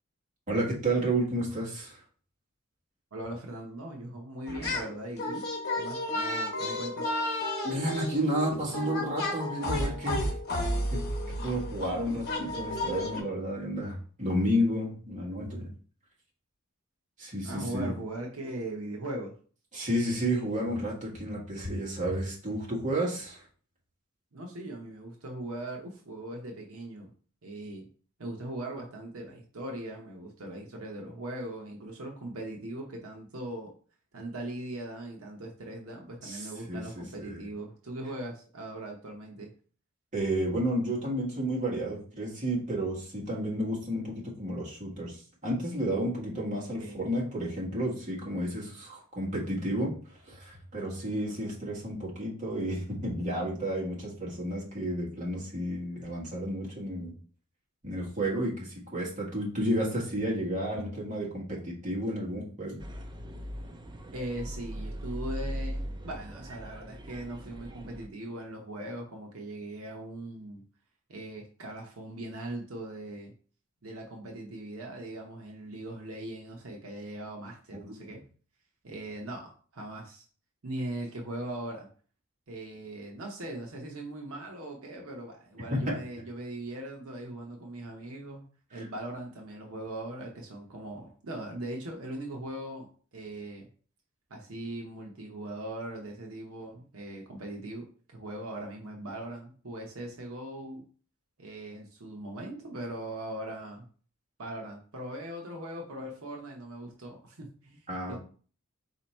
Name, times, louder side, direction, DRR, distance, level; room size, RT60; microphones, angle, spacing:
voice 1, 0.5-2.0 7.6-10.3 10.9-11.1 11.4-15.7 17.2-17.9 19.7-23.4 36.2-37.4 40.1-50.0 50.3-57.1 57.8-62.8 85.7-86.0 88.7-88.8 107.9-108.2, right 1 dB, 35° right, -4 dB, 1.5 m, -31 dB
voice 2, 3.1-5.4 5.7-7.1 17.4-19.3 24.3-27.1 27.4-27.9 28.2-33.7 34.1-39.5 46.8-47.0 64.1-70.6 71.1-73.3 73.8-78.2 78.8-80.2 80.6-81.9 82.5-88.4 88.7-92.9 93.1-93.7 94.3-100.8 101.4-103.9 104.4-107.8 108.0-108.2, right 1 dB, 80° right, 1 dB, 0.8 m, -40 dB
sound 1, 4.5-4.9 5.2-13.2, left 1 dB, 50° left, 1.0 m, -32 dB
sound 2, 62.8-68.1, equal, 20° right, 0.4 m, -39 dB
4.3 x 2.8 x 4.3 m, 0.42 s
head